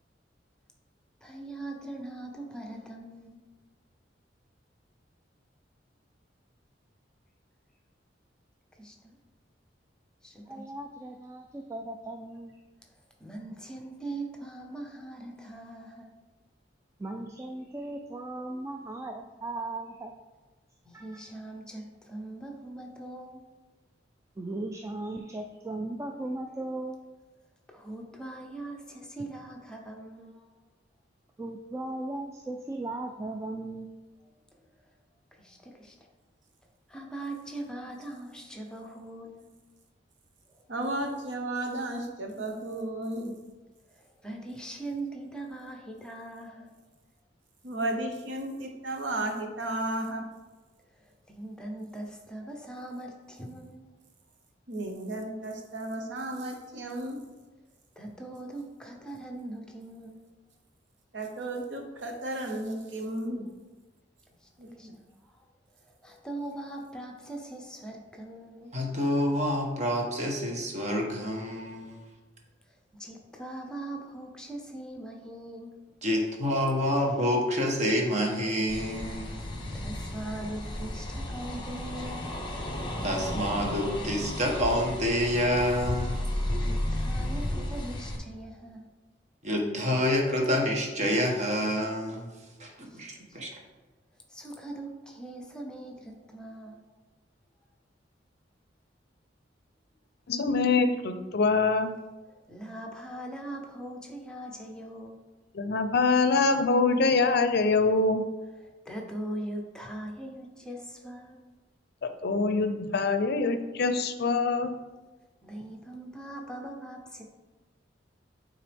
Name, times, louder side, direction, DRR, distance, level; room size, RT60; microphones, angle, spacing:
voice 1, 1.2-3.4 8.8-9.2 10.2-10.6 13.2-16.1 20.8-23.5 27.7-30.5 35.3-36.0 36.9-39.5 40.6-40.7 43.9-46.7 51.0-53.9 58.0-60.2 64.4-65.3 65.8-68.8 72.9-75.8 79.7-82.4 86.5-88.9 92.8-93.0 93.3-93.4 94.3-96.8 102.3-105.2 108.6-111.4 115.4-117.2, right 1 dB, 5° left, 1 dB, 0.8 m, -41 dB
voice 2, 10.5-12.6 17.0-20.1 20.9-21.2 24.4-27.0 31.4-34.0, right 2 dB, 15° right, 3 dB, 0.3 m, -37 dB
voice 3, 40.7-43.4 47.6-50.2 54.7-57.2 61.1-63.5 64.6-64.9, right 1 dB, 75° right, 3 dB, 1.0 m, -34 dB
voice 4, 68.7-72.0 76.0-79.4 83.0-86.2 89.4-92.3 92.6-93.6, equal, 40° right, 1 dB, 1.2 m, -28 dB
sound 1, 78.7-88.2, left 1 dB, 25° left, 1.1 m, -33 dB
voice 5, 100.3-101.9 105.5-108.2 112.0-114.7, left 3 dB, 60° left, 9 dB, 0.5 m, -24 dB
8.9 x 3.7 x 3.4 m, 1.2 s
head